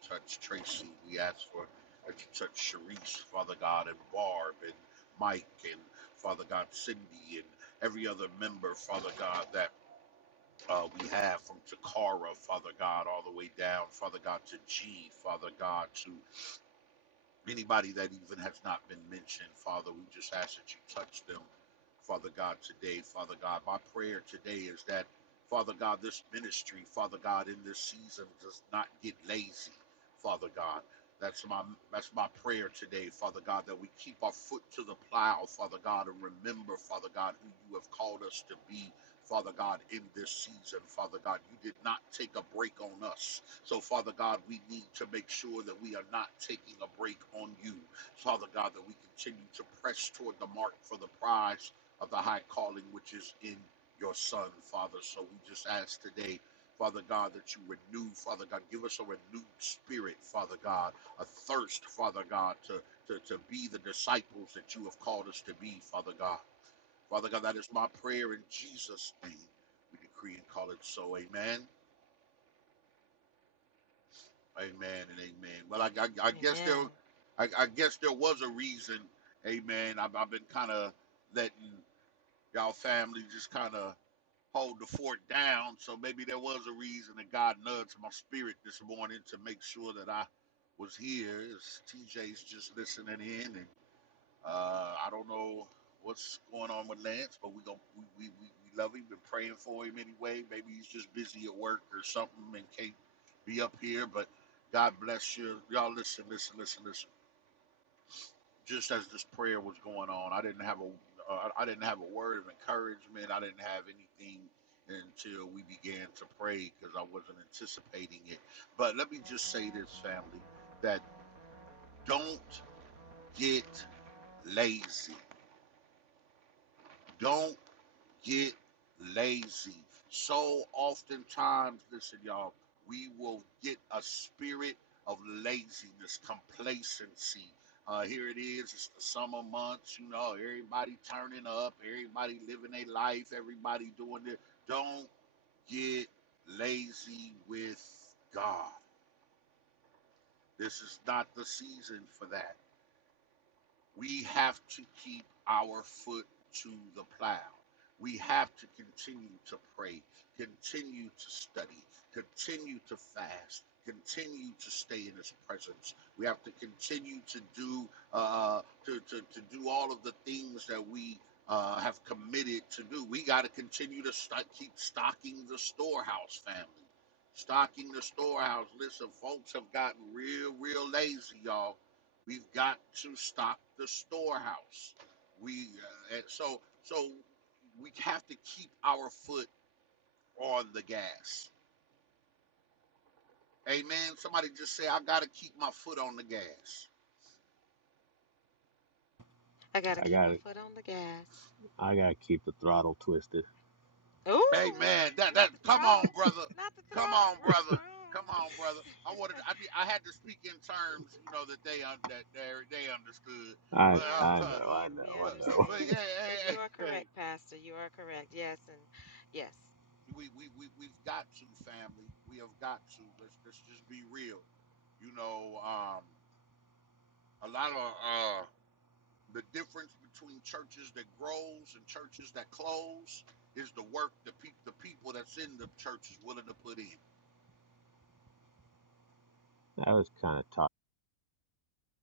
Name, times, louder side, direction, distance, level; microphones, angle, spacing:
voice 1, 0.0-10.1 10.6-16.6 17.4-21.5 22.1-25.1 25.5-29.8 30.2-51.7 52.0-53.7 54.0-56.4 56.8-66.5 67.1-69.5 70.2-71.7 74.1-74.3 74.5-76.9 77.4-79.1 79.4-80.9 81.3-81.8 82.5-83.9 84.5-90.3 90.8-93.7 94.4-95.7 96.0-102.9 103.5-104.3 104.7-107.1 108.1-108.3 108.7-114.5 114.9-120.4 120.8-121.1 122.1-122.9 123.3-124.1 124.4-125.6 126.8-127.8 128.2-128.6 129.0-132.5 132.9-134.8 135.1-137.5 137.9-144.4 144.7-145.1 145.7-146.1 146.5-148.8 150.6-152.5 154.0-156.3 156.5-157.6 158.0-160.0 160.4-161.8 162.1-171.2 171.5-176.8 177.4-181.8 182.3-186.6 186.8-187.2 187.7-189.5 190.4-191.5 193.7-196.9 201.3-201.5 204.5-206.5 206.9-207.8 208.1-213.6 213.9-214.6 215.2-215.4 215.7-217.0 220.1-224.4 225.0-226.1 227.4-228.5 229.3-229.9 230.1-233.2 233.6-234.1 234.4-234.5 234.8-237.0, right 7 dB, 55° right, 1.4 m, -38 dB
voice 2, 76.5-76.8 199.7-201.3 204.2-204.9 205.3-205.5 205.7-206.0 206.6-207.2 207.4-208.2 208.5-209.7 213.9-214.2 214.6-215.7 216.3-219.5, left 4 dB, 35° left, 1.5 m, -37 dB
sound 1, 119.2-124.5, right 2 dB, 80° right, 5.6 m, -55 dB
voice 3, 200.0-200.4 201.8-203.5 208.5-208.6 213.7-216.0 239.8-240.7, right 3 dB, 15° right, 0.9 m, -30 dB
omnidirectional pair, 1.5 m